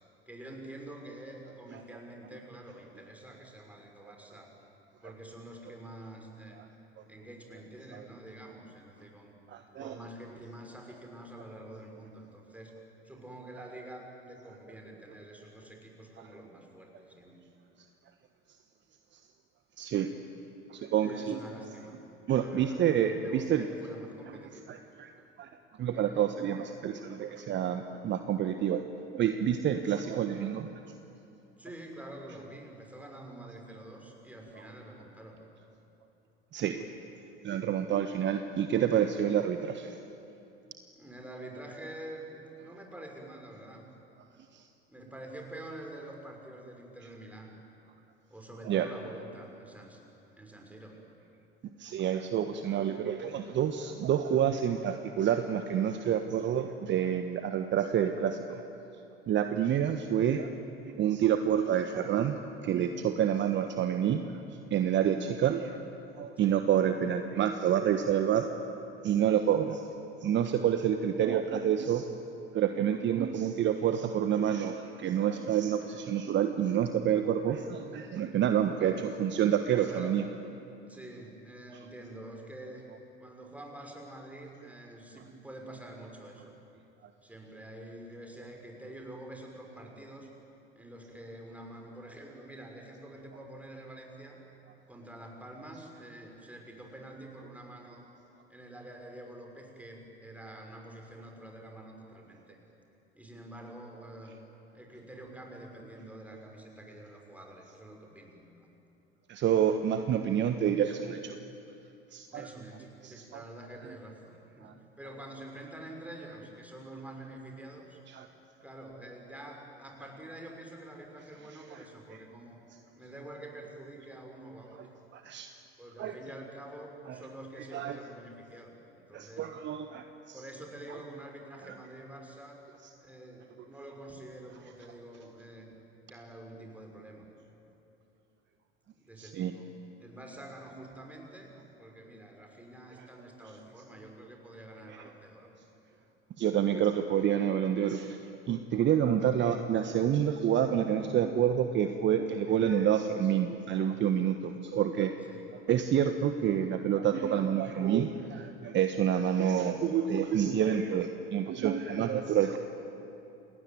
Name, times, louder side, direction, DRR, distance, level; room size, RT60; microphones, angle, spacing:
voice 1, 0.3-4.5 5.0-6.6 7.1-9.3 9.8-12.7 13.0-17.4 21.0-22.0 22.4-24.7 31.6-35.4 40.9-43.9 44.9-47.6 48.3-50.0 50.3-51.0 66.4-66.7 70.3-70.7 79.8-80.3 80.8-82.9 83.2-86.5 87.2-90.3 90.7-94.4 94.9-98.1 98.5-102.6 103.1-104.3 104.7-108.7 112.3-118.0 118.6-122.6 123.0-124.9 125.8-129.5 130.3-132.6 133.0-135.7 136.1-137.3 139.0-139.7 140.0-145.5 155.3-155.5, right 1 dB, 5° right, 1 dB, 6.2 m, -47 dB
voice 2, 9.5-9.9 19.8-20.1 20.7-21.4 22.3-23.6 24.7-25.1 25.4-25.5 25.8-28.8 29.1-30.7 36.5-36.8 37.4-40.0 44.5-44.6 48.6-48.9 51.8-58.6 59.3-60.5 61.0-64.3 64.7-65.8 66.2-68.5 69.0-69.8 70.2-72.1 72.5-80.2 109.3-111.3 112.1-112.5 113.0-113.4 114.6-114.7 118.1-118.3 121.7-121.8 125.1-125.5 126.0-126.1 127.1-127.2 127.7-128.0 129.1-130.0 139.2-139.5 146.4-148.2 148.5-155.1 155.7-162.6, right 9 dB, 40° right, 7 dB, 1.3 m, -28 dB
28.5 x 19.0 x 9.6 m, 2.8 s
figure-of-eight pair, 70°, 29 cm